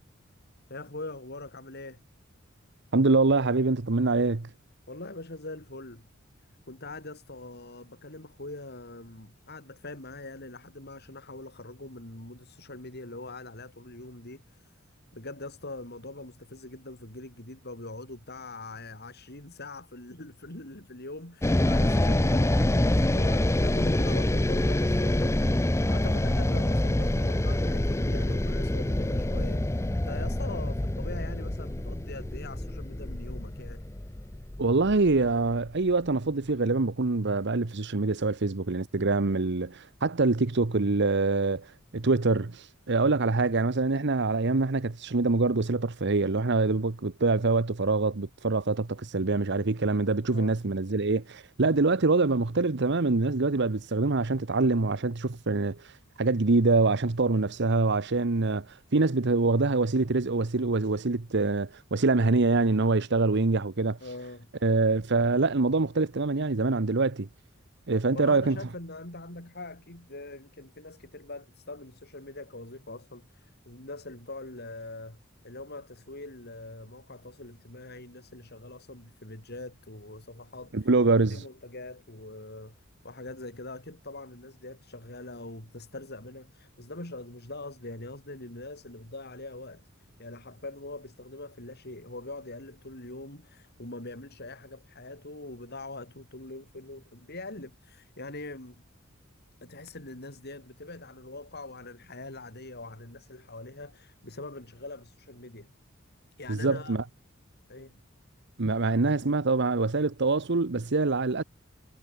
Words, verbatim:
يا اخويا، اخبارك عامل ايه؟ الحمد لله والله يا حبيبي، انت طمنا عليك. والله يا باشا زي الفل. كنت قاعد يا اسطى بكلم اخويا، قاعد بتفاهم معاه يعني لحد ما عشان احاول اخرجه من مود السوشيال ميديا اللي هو قاعد عليها طول اليوم دي. بجد يا اسطى الموضوع بقى مستفز جدا في الجيل الجديد، بقى بيقعدوا بتاع عشرين ساعة في ال... في ال... في اليوم على السوشيال ميديا. بجد الموضوع بقى مضايقني قوي يا اسطى. واعتقد ان انا مثلا الموضوع ده هيكون بياخد معايا سلوك وحش شوية. انت يا اسطى في الطبيعي يعني مثلا بتقضي قد ايه على السوشيال ميديا من يومك يعني؟ والله آه، اي وقت انا فاضي فيه غالبا بكون ب- بقلب في السوشيال ميديا، سواء الفيسبوك، الانستجرام، ال... حتى التيك توك، ال... آه، تويتر. آه، اقول لك على حاجه، يعني مثلا احنا على ايامنا احنا كانت السوشيال ميديا مجرد وسيله ترفيهيه، اللي هو احنا يا دوبك بتضيع فيها وقت فراغك، بتفرغ فيها طاقتك السلبيه، مش عارف ايه الكلام من ده، بتشوف اه. الناس منزله ايه. لا دلوقتي الوضع بقى مختلف تماما، الناس دلوقتي بقت بتستخدمها عشان تتعلم، وعشان تشوف آه، حاجات جديده، وعشان تطور من نفسها، وعشان آه، في ناس بت- واخداها وسيله رزق، ووسيله وسيله آه، وسيله مهنيه، يعني ان هو يشتغل وينجح وكده. اه. آه، فلا الموضوع مختلف تماما يعني زمان عن دلوقتي. آه، فانت ايه هو رايك انا انت؟ شايف ان انت عندك حق اكيد. آه، يمكن في ناس كتير بقت بتستخدم السوشيال ميديا كوظيفة اصلا. الناس اللي بتوع ال- اللي هم تسويق ال- مواقع التواصل الاجتماعي، الناس اللي شغالة اصلا في بيجات وصفحات تبيع البلوجرز. منتجات و... وحاجات زي كده. اكيد طبعا الناس ديت شغالة وبتسترزق منها. بس ده مش مش ده قصدي، يعني قصدي ان الناس اللي بتضيع عليها وقت، يعني حرفيا هو بيستخدمها في اللا شيء. هو بيقعد يقلب طول اليوم وما بيعملش اي حاجة في حياته، وبيضيع وقته طول اليوم في انه بيقلب يعني. تحس ان الناس ديت بتبعد عن الواقع وعن الحياة العادية وعن الناس اللي حواليها بسبب انشغالها بالسوشيال ميديا. يعني بالظبط، انا. مع, ايه. مع مع انها اسمها طبعا وسائل التواصل، بس هي للاسف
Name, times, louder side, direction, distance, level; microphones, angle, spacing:
voice 1, 0.7-2.0 4.9-6.1 6.7-14.8 15.1-29.7 29.9-33.8 50.3-50.6 64.0-64.5 68.1-75.2 75.4-80.9 81.3-82.8 83.0-98.8 99.6-105.7 106.4-107.0 107.7-108.0, left 2 dB, 50° left, 5.6 m, -43 dB
voice 2, 2.9-4.5 34.6-41.7 41.9-55.9 56.2-64.0 64.6-67.3 67.9-68.6 80.7-81.4 106.5-107.0 108.6-111.4, right 3 dB, 55° right, 1.0 m, -25 dB
sound 1, 21.4-35.7, left 1 dB, 15° left, 0.7 m, -26 dB
head